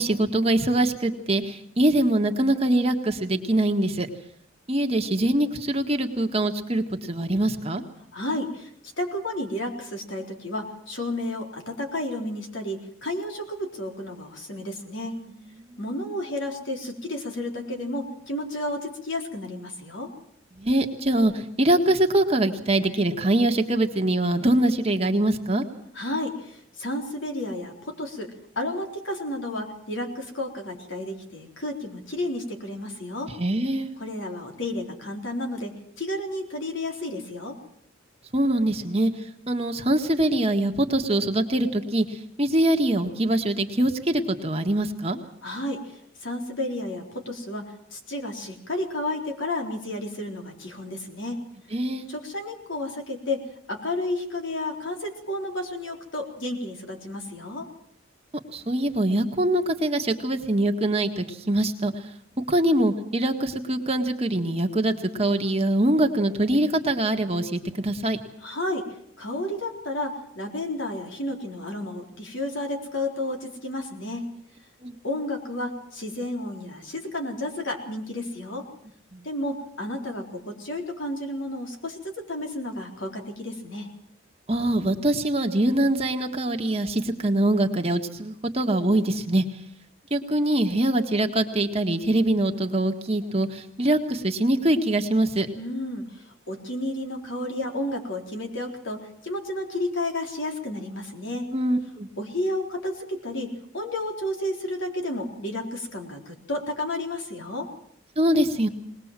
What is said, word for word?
仕事が忙しくって家でもなかなかリラックスできないんです。家で自然にくつろげる空間を作るコツはありますか？はい。帰宅後にリラックスしたいときは、照明を暖かい色味にしたり、観葉植物を置くのがおすすめですね。物を減らしてスッキリさせるだけでも気持ちが落ち着きやすくなりますよ。え、じゃあリラックス効果が期待できる観葉植物にはどんな種類がありますか？はい。サンスベリアやポトス、アロマティカスなどはリラックス効果が期待できて空気もきれいにしてくれますよ。へえ、これらはお手入れが簡単なので気軽に取り入れやすいですよ。そうなんですね。あのサンスベリアやポトスを育てるとき、水やりや置き場所で気をつけることはありますか？はい。サンスベリアやポトスは土がしっかり乾いてから水やりするのが基本ですね。えー、直射日光は避けて明るい日陰や間接光の場所に置くと元気に育ちますよ。あ、そういえばエアコンの風が植物に良くないと聞きました。他にもリラックス空間づくりに役立つ香りや音楽の取り入れ方があれば教えてください。はい。香りだったらラベンダーやヒノキのアロマをディフューザーで使うと落ち着きますね。音楽は自然音や静かなジャズが人気ですよ。でもあなたが心地よいと感じるものを少しずつ試すのが効果的ですね。ああ、私は柔軟剤の香りや静かな音楽で落ち着くことが多いですね。逆に部屋が散らかっていたりテレビの音が大きいとリラックスしにくい気がします。うん、お気に入りの香りや音楽を決めておくと気持ちの切り替えがしやすくなりますね。うん、お部屋を片付けたり音量を調整するだけでもリラックス感がぐっと高まりますよ。そうですよ。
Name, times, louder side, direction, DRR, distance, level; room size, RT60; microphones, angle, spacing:
voice 1, 0.0-4.1 4.7-7.8 15.6-15.8 20.6-25.6 33.4-33.9 38.3-39.1 39.5-42.0 42.4-45.2 51.7-52.1 58.5-61.9 62.5-68.2 74.8-74.9 79.1-79.2 84.5-89.4 90.1-95.5 101.5-102.1 108.2-108.7, right 1 dB, 30° right, 4 dB, 1.7 m, -23 dB
voice 2, 8.1-8.7 9.0-15.2 15.8-20.1 25.9-28.3 28.6-33.3 34.0-37.6 45.4-45.9 46.2-51.4 52.1-53.4 53.7-57.6 68.4-74.3 75.0-78.6 79.2-83.9 95.6-101.5 102.2-107.7, left 1 dB, 75° left, 3 dB, 4.0 m, -32 dB
20.5 x 20.0 x 7.5 m, 0.67 s
head